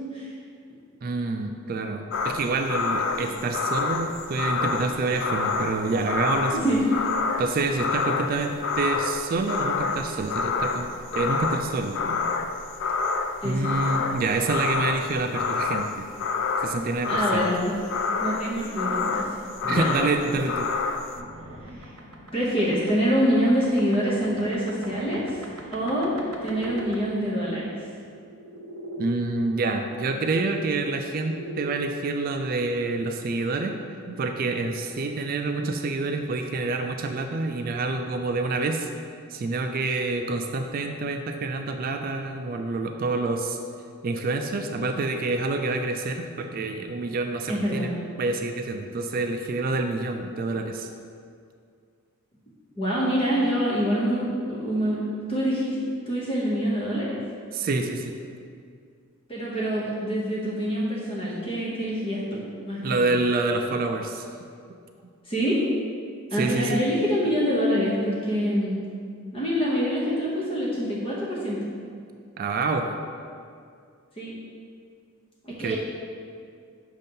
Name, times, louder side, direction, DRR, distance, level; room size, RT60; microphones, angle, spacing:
voice 1, 1.0-6.5 7.4-10.9 11.1-12.2 13.4-16.1 16.6-17.5 19.6-20.7 29.0-33.7 34.1-38.9 39.3-43.6 44.0-50.9 57.5-58.2 62.8-64.3 66.3-66.8 72.4-72.9 75.6-75.8, right 3 dB, 40° right, 5 dB, 0.3 m, -27 dB
sound 1, 2.1-21.2, left 4 dB, 55° left, 0.3 m, -28 dB
voice 2, 6.5-6.9 13.4-13.7 17.1-17.8 18.2-19.4 19.7-19.9 21.8-21.9 22.3-25.3 25.7-26.1 26.4-27.7 47.5-47.9 52.8-55.0 55.3-55.8 56.1-57.2 59.3-63.1 65.3-65.6 66.3-68.8 69.3-71.6 74.2-74.3 75.4-75.8, equal, 25° left, -6 dB, 0.8 m, -25 dB
sound 2, 21.1-29.0 30.3-31.6, right 1 dB, 90° right, 0.8 m, -42 dB
6.4 x 2.8 x 5.3 m, 2.3 s
head